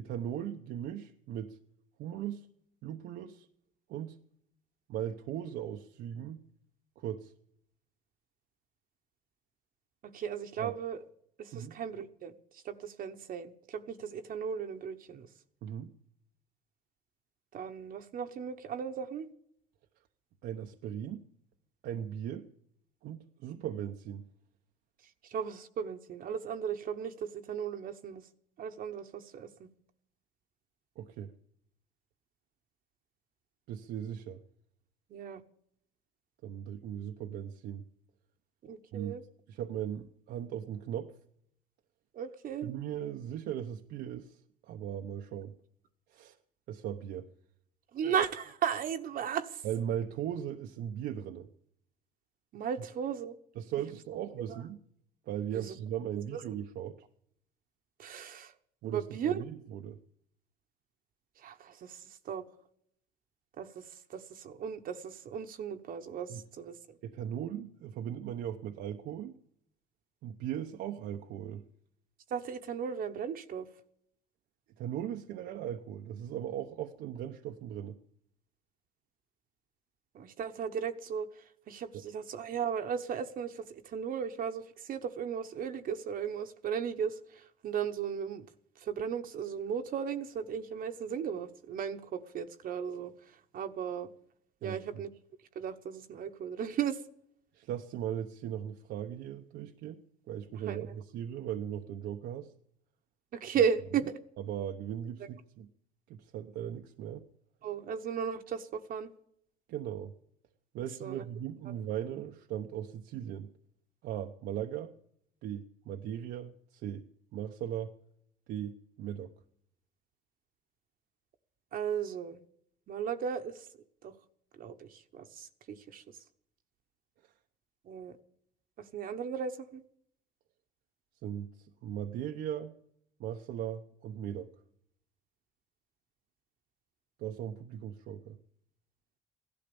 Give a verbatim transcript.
Ethanol-Gemisch mit Humulus, Lupulus und Maltoseauszügen, kurz. Okay, also ich Ja. glaube, es ist Mhm. kein Brötchen. Ich glaube, das wäre insane. Ich glaube nicht, dass Ethanol in einem Brötchen ist. Mhm. Dann, was sind noch die möglichen anderen Sachen? Ein Aspirin, ein Bier und Superbenzin. Ich glaube, es ist Superbenzin. Alles andere, ich glaube nicht, dass Ethanol im Essen ist. Alles andere ist was zu essen. Okay, bist du dir sicher? Ja, Dann drücken wir Superbenzin. Und okay, ich habe meine Hand auf den Knopf. okay. Bin mir sicher, dass es Bier ist, aber mal schauen. Es war Bier. Nein, Weil was? Maltose ist in Bier drin. Maltose. Das Ich solltest hab's du nicht auch gemacht. wissen, weil wir haben Wieso soll zusammen ich ein das Video wissen? geschaut, wo Über das nicht Bier? erwähnt wurde. Ja, aber das ist doch. Das ist, das ist, un, das ist unzumutbar, sowas zu wissen. Ethanol äh, verbindet man ja oft mit Alkohol und Bier ist auch Alkohol. Ich dachte, Ethanol wäre Brennstoff. Ethanol ist generell Alkohol, das ist aber auch oft in Brennstoffen drin. Aber ich dachte halt direkt so, ich habe Ja. ich dachte so, ah ja, weil alles veressen und ich dachte Ethanol, ich war so fixiert auf irgendwas Öliges oder irgendwas Brenniges und dann so ein Verbrennungs-, also ein Motording, das hat eigentlich am meisten Sinn gemacht, in meinem Kopf jetzt gerade so. Aber ja, Ja. ich habe nicht wirklich bedacht, dass es ein Alkohol drin ist. Ich lasse dir mal jetzt hier noch eine Frage hier durchgehen, weil ich mich einfach Nein. interessiere, weil du noch den Joker hast. Okay. Ähm, Aber gewinnen gibt es nichts, gibt's halt leider nichts mehr. Oh, also nur noch just for fun. Genau. Welcher So, der na, berühmten Weine stammt aus Sizilien? A. Malaga, B. Madeira, C. Marsala, D. Medoc. also, Malaga ist doch, glaube ich, was Griechisches. Äh, was sind die anderen drei Sachen? Sind Madeira, Marsala und Medoc. Du hast noch einen Publikumsjoker.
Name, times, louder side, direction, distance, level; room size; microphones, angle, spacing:
voice 1, 0.0-1.6 2.0-2.5 2.8-3.5 3.9-4.2 4.9-6.4 7.0-7.3 10.6-10.7 11.5-11.7 15.6-15.9 20.4-21.2 21.8-22.5 23.0-24.3 31.0-31.3 33.7-34.4 36.4-37.8 38.9-39.2 39.5-41.1 42.6-45.5 46.1-46.4 46.7-47.3 49.6-51.5 53.6-54.8 55.3-57.0 58.8-60.0 66.3-66.4 67.0-69.3 70.2-71.6 74.8-78.0 81.9-82.0 94.6-95.0 97.5-102.5 104.5-105.7 106.1-107.2 109.7-110.1 110.7-113.5 114.0-114.9 115.4-117.0 117.3-117.9 118.5-119.3 131.2-132.8 133.2-134.5 137.2-138.4, right 10 dB, 80° right, 0.9 m, -38 dB
voice 2, 10.0-11.0 11.4-15.3 17.5-19.3 25.3-28.2 28.6-29.7 35.1-35.4 38.6-39.2 42.1-42.7 47.9-49.6 52.5-53.4 54.5-54.6 55.5-55.8 56.3-56.4 58.0-58.5 58.8-59.4 61.4-62.0 62.2-62.4 63.6-63.8 64.1-66.8 72.3-73.7 80.1-81.3 81.7-88.4 88.8-93.1 93.5-94.1 94.6-95.1 95.5-97.0 100.7-100.9 103.3-104.2 105.2-105.3 107.6-109.1 111.0-111.2 121.7-122.4 122.9-123.7 124.0-124.1 124.6-126.0 127.9-128.2 128.8-129.8, right 7 dB, 60° right, 1.1 m, -36 dB
16.5 x 12.0 x 7.0 m
cardioid pair, 110°, 17 cm